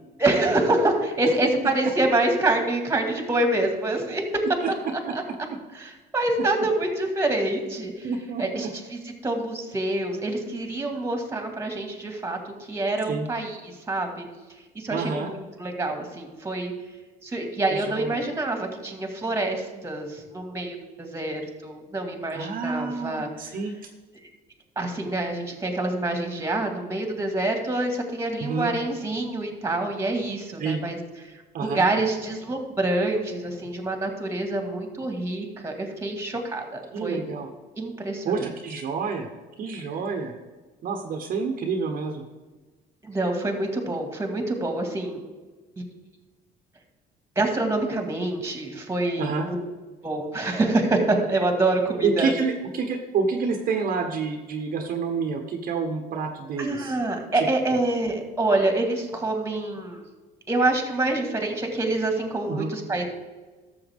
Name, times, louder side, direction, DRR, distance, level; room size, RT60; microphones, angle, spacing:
voice 1, 0.2-4.2 4.9-5.2 5.7-8.1 8.4-14.3 14.7-16.7 17.2-23.3 24.8-37.3 37.8-38.5 43.0-45.2 45.8-45.9 47.4-49.6 50.0-52.3 56.6-60.0 60.5-63.0, right 2 dB, 15° right, 4 dB, 1.9 m, -26 dB
voice 2, 8.0-8.7 13.1-13.3 14.9-15.3 17.7-18.2 22.3-23.7 28.4-28.7 30.6-30.8 31.5-31.8 36.9-37.5 38.2-39.3 39.6-40.3 40.8-42.2 49.2-49.5 52.0-57.0 57.4-57.5 62.5-62.7, right 5 dB, 55° right, 4 dB, 1.1 m, -28 dB
12.5 x 7.0 x 3.6 m, 1.3 s
cardioid pair, 110°, 17 cm